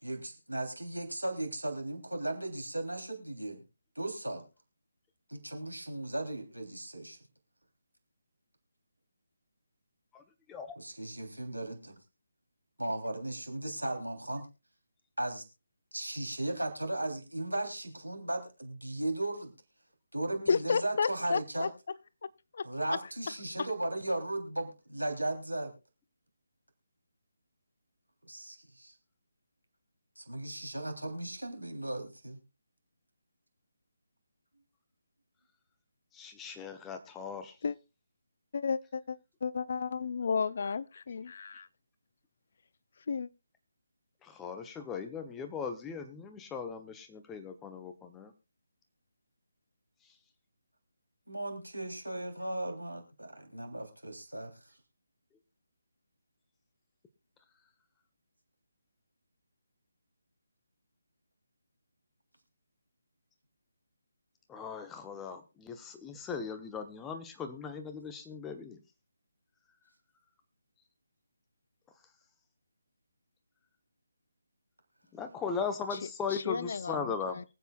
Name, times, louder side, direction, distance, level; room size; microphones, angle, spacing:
voice 1, 0.0-3.6 3.9-4.5 5.3-7.2 10.8-12.0 12.8-14.5 15.2-15.4 15.9-19.5 20.1-21.7 22.6-25.7 28.2-28.9 30.2-32.4 51.3-54.8, right 1 dB, 90° right, 3.3 m, -36 dB
voice 2, 20.5-21.7 22.5-22.6 37.6-37.8 38.5-41.7 43.1-43.3 75.9-76.0 76.3-77.4, left 5 dB, 50° left, 0.5 m, -32 dB
voice 3, 36.1-37.5 44.2-48.3 64.5-68.8 75.1-77.4, left 6 dB, 10° left, 0.9 m, -38 dB
23.5 x 8.2 x 2.4 m
figure-of-eight pair, 150°, 0 cm